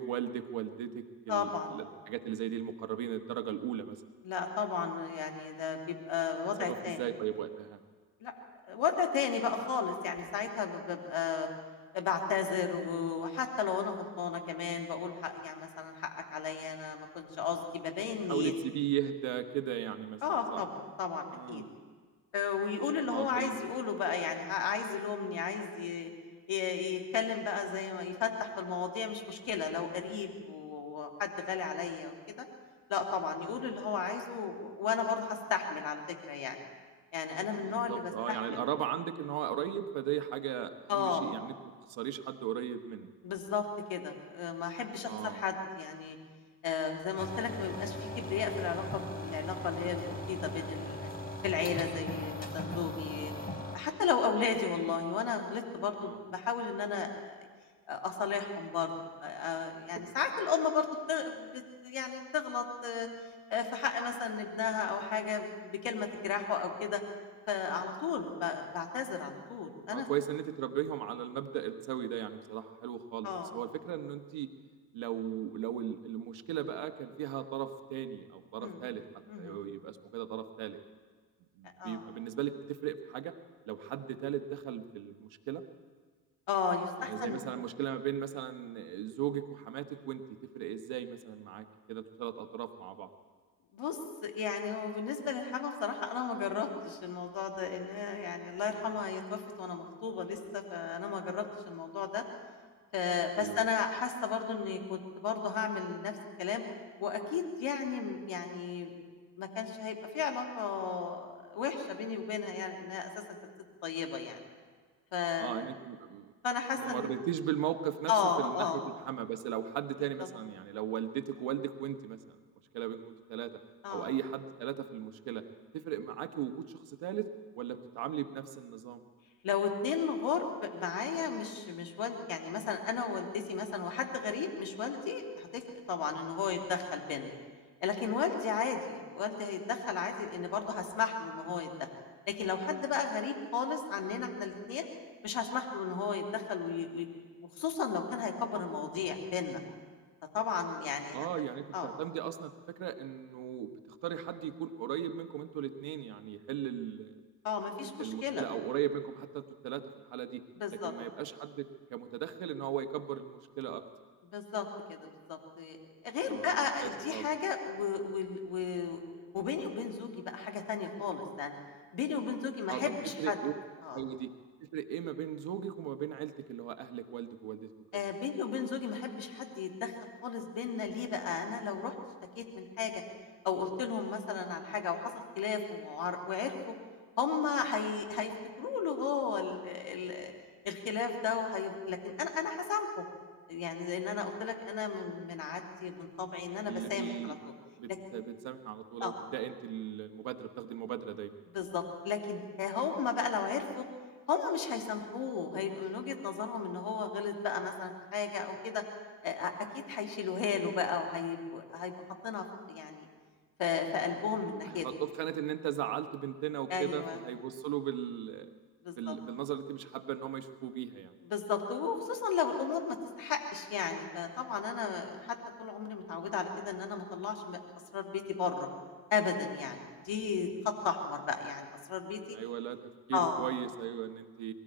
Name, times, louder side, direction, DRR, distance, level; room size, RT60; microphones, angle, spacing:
voice 1, 0.0-4.0 6.6-7.8 18.3-20.6 21.3-21.7 23.1-23.6 37.5-41.5 41.9-43.1 45.0-45.4 56.0-56.2 59.9-60.1 69.9-74.5 74.9-79.0 79.4-80.8 81.6-83.3 83.7-85.6 87.0-93.1 98.8-99.0 103.3-103.6 115.4-116.3 116.7-122.4 122.7-123.5 123.9-125.4 125.7-127.3 127.6-129.0 151.1-157.2 157.8-159.8 160.1-160.4 160.8-163.8 166.2-167.3 172.7-172.9 173.2-173.5 173.9-174.3 174.6-178.0 196.7-197.4 197.8-201.3 214.6-218.5 218.9-221.1 232.3-232.8 233.1-234.5, right 11 dB, 65° right, 9 dB, 1.4 m, -37 dB
voice 2, 1.3-1.7 4.2-7.0 8.2-8.3 8.7-11.5 11.9-18.5 20.2-21.6 22.3-26.1 26.5-32.4 32.9-36.6 37.1-38.6 40.9-41.2 43.2-46.2 46.6-51.1 51.4-53.3 53.7-57.5 57.9-58.9 59.2-63.1 63.5-67.0 67.5-70.1 73.2-73.5 78.6-78.8 79.3-79.6 81.8-82.1 86.5-87.4 93.7-102.2 102.9-106.1 106.4-106.6 107.0-108.9 109.4-113.2 113.8-114.4 115.1-115.6 116.4-117.1 118.1-118.8 123.8-124.1 129.4-137.3 137.8-141.9 142.3-144.9 145.2-147.1 147.6-149.6 150.3-151.3 151.7-151.9 157.4-158.4 160.5-160.9 164.3-165.8 166.0-169.0 169.3-171.6 171.9-173.4 173.8-174.0 177.9-181.9 182.3-183.0 183.4-185.0 185.4-186.7 187.2-190.3 190.6-193.0 193.5-197.3 199.0-199.1 201.5-203.8 204.3-208.8 209.2-211.9 212.2-213.1 213.6-214.9 216.7-217.2 218.8-219.1 221.2-227.6 227.9-228.7 229.1-232.4 233.1-233.4, left 7 dB, 65° left, 4 dB, 3.0 m, -34 dB
sound 1, 47.2-53.8, left 1 dB, 15° left, 4.2 m, -39 dB
23.0 x 13.5 x 8.9 m, 1.5 s
hypercardioid pair, 50°, 50 cm